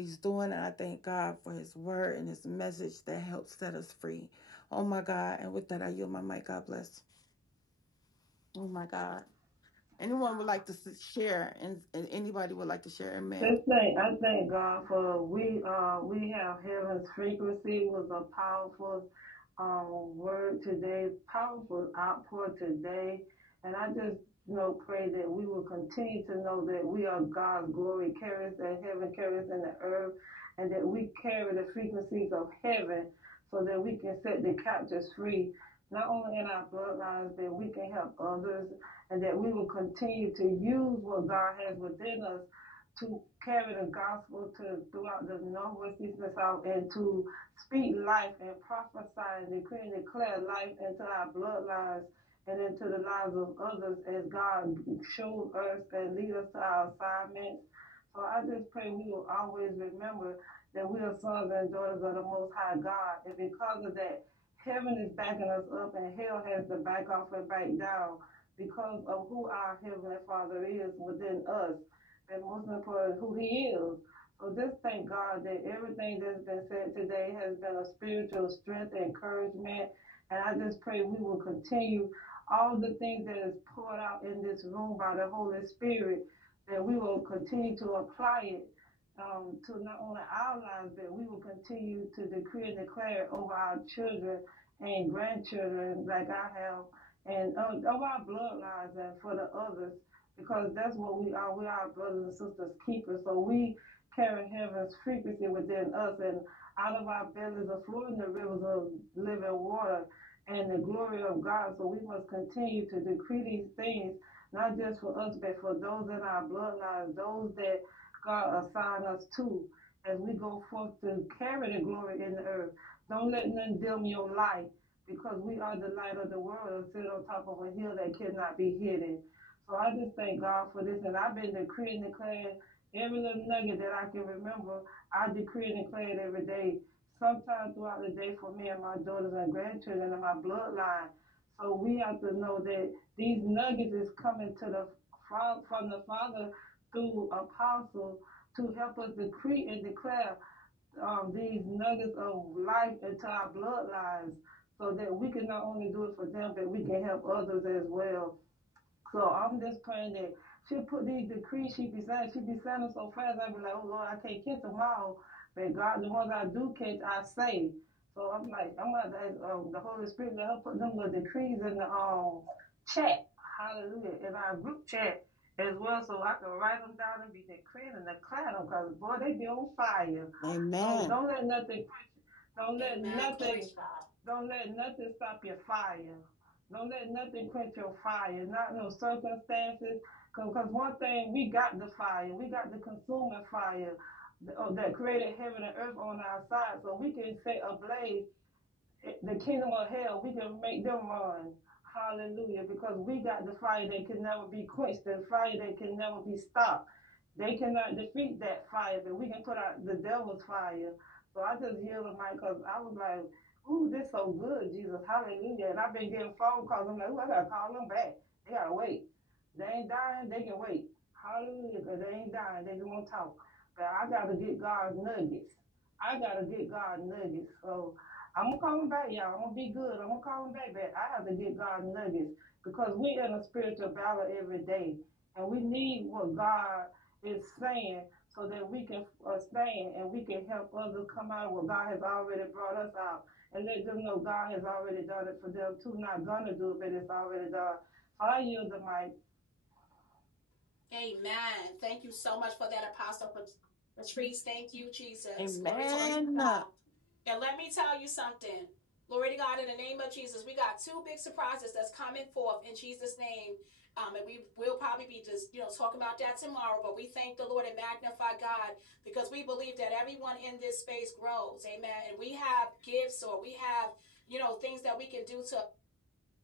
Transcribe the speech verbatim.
He's doing, and I thank God for his word and his message that helps set us free. Oh my God. And with that, I yield my mic. God bless. Oh my God. Anyone would like to share, and, and anybody would like to share? Amen. I thank, I thank God for we uh we have Heaven's Frequency was a powerful um word today, powerful outpour today, and I just you know pray that we will continue to know that we are God's glory carriers, that heaven carries in the earth, and that we carry the frequencies of heaven so that we can set the captives free, not only in our bloodlines, but we can help others, and that we will continue to use what God has within us to carry the gospel to throughout the northwest, east, and south, and to speak life and prophesy and decree and declare life into our bloodlines and into the lives of others as God showed us and lead us to our assignments. So I just pray we will always remember that we are sons and daughters of the Most High God, and because of that, heaven is backing us up and hell has to back off and back down because of who our Heavenly Father is within us, and most important, who He is. So just thank God that everything that's been said today has been a spiritual strength and encouragement, and I just pray we will continue all the things that is poured out in this room by the Holy Spirit, that we will continue to apply it um, to not only our lives, but we will continue to decree and declare over our children and grandchildren like I have, and uh, over our bloodlines and for the others, because that's what we are. We are our brothers and sisters keepers. So we carry heaven's frequency within us, and out of our bellies are flowing the rivers of living water and the glory of God. So we must continue to decree these things, not just for us, but for those in our bloodlines, those that God assigned us to, as we go forth to carry the glory in the earth. Don't let nothing dim your light, because we are the light of the world and sit on top of a hill that cannot be hidden. So I just thank God for this, and I've been decreeing and declaring every little nugget that I can remember. I decree and declare it every day, sometime throughout the day for me and my daughters and grandchildren and my bloodline. So we have to know that these nuggets is coming to the from the Father through Apostle to help us decree and declare um, these nuggets of life into our bloodlines, so that we can not only do it for them, but we can help others as well. So I'm just praying that she'll put these decrees she be saying. She be saying them so fast, I be like, oh Lord, I can't catch them all. But God, the ones I do catch, I say. So I'm like, I'm going to ask um, the Holy Spirit, let her put them little decrees in the um chat, hallelujah, in our group chat as well, so I can write them down and be decreeing and declaring them, because boy, they be on fire. Amen. So don't let nothing, don't let Amen. nothing, don't let nothing stop your fire. Don't let nothing quench your fire, not no circumstances, because one thing, we got the fire, we got the consuming fire that created heaven and earth on our side, so we can set ablaze the kingdom of hell. We can make them run. Hallelujah, because we got the fire that can never be quenched, the fire that can never be stopped. They cannot defeat that fire, but we can put out the devil's fire. So I just yelled at Mike, because I was like, ooh, this so good, Jesus, hallelujah. And I've been getting phone calls. I'm like, ooh, I got to call them back. They got to wait. They ain't dying, they can wait. Hallelujah, because they ain't dying, they just won't talk. But I got to get God's nuggets. I got to get God's nuggets. So I'm going to call them back, y'all. I'm going to be good. I'm going to call them back, but I have to get God's nuggets, because we're in a spiritual battle every day, and we need what God is saying so that we can uh, stand and we can help others come out of what God has already brought us out, and let them know God has already done it for them too. Not going to do it, but it's already done. So I yield the mic. Amen. Thank you so much for that, Apostle Patrice. Thank you, Jesus. Amen. And let me tell you something. Glory to God, in the name of Jesus. We got two big surprises that's coming forth in Jesus' name. Um, and we will probably be just, you know, talking about that tomorrow. But we thank the Lord and magnify God, because we believe that everyone in this space grows. Amen. And we have gifts, or we have, you know, things that we can do to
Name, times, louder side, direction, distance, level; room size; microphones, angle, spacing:
voice 1, 0.0-6.9 8.5-9.2 10.0-13.5 180.4-181.1 255.4-256.6, left 2 dB, 20° left, 0.4 m, -36 dB
voice 2, 13.4-23.2 23.6-24.2 24.5-33.1 33.5-47.4 47.7-52.0 52.5-64.2 64.6-68.2 68.6-71.7 72.3-86.2 86.7-88.7 89.2-94.4 94.8-99.9 100.4-119.6 120.0-124.7 125.1-132.5 132.9-136.8 137.2-141.1 141.6-142.9 143.2-144.9 145.2-150.6 150.9-158.3 159.1-167.7 168.2-172.5 172.9-175.2 175.6-182.0 182.3-183.7 184.2-186.2 186.7-198.2 199.0-201.5 201.8-206.8 207.4-213.3 213.6-218.1 218.5-219.0 219.5-220.8 221.2-223.3 223.8-225.4 226.0-232.3 232.6-234.9 235.3-236.9 237.2-238.0 238.3-243.2 243.5-247.8 248.2-249.1, right 1 dB, 15° right, 1.7 m, -36 dB
voice 3, 182.8-184.0 250.9-253.3 254.0-256.6 257.2-258.7 259.1-275.6, left 2 dB, 80° left, 1.4 m, -37 dB
3.8 x 3.4 x 2.9 m
head